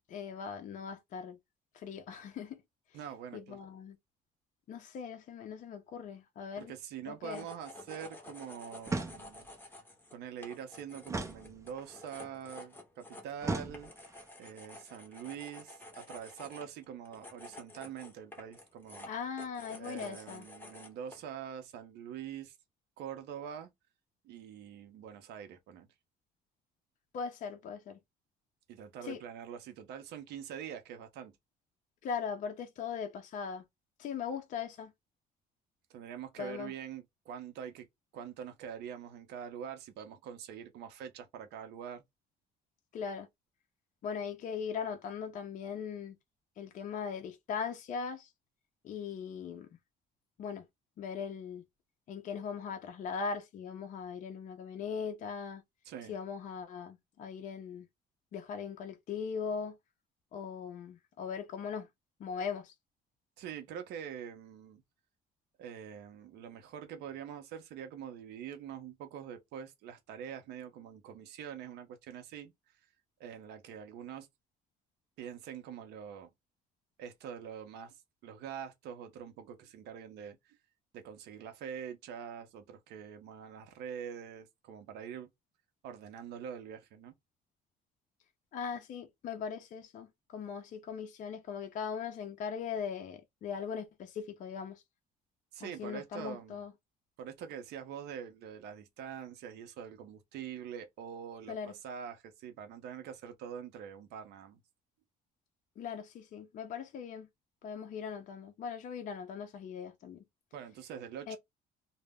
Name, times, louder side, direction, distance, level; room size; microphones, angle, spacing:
voice 1, 0.1-1.4 1.7-2.6 3.3-4.0 4.7-6.7 7.1-7.5 19.1-20.5 27.1-28.0 29.0-29.2 32.0-33.6 34.0-34.9 36.4-36.7 42.9-43.3 44.0-46.2 46.6-48.3 48.8-49.7 50.4-50.6 51.0-51.6 52.1-55.6 56.1-57.9 58.3-59.8 60.3-61.9 62.2-62.7 88.5-94.8 95.6-96.7 101.5-101.7 105.8-107.3 107.6-110.2 111.3-111.4, left 6 dB, 50° left, 0.5 m, -39 dB
voice 2, 2.9-3.6 6.6-9.4 10.1-13.9 14.4-19.1 19.8-22.6 23.0-23.7 24.2-25.9 28.7-31.3 35.9-37.9 38.1-42.0 55.8-56.1 63.4-64.8 65.6-72.8 73.2-74.3 75.2-76.3 77.0-78.0 78.2-80.6 80.9-85.3 85.8-87.1 95.5-96.6 97.2-104.6 110.5-111.4, right 8 dB, 75° right, 0.5 m, -44 dB
sound 1, 7.2-21.3, left 2 dB, 10° left, 0.8 m, -51 dB
Body Hit Coat Against Wall, 8.8-9.6 11.1-12.0 13.4-14.3, right 3 dB, 20° right, 0.5 m, -38 dB
2.0 x 2.0 x 3.4 m
cardioid pair, 110°, 17 cm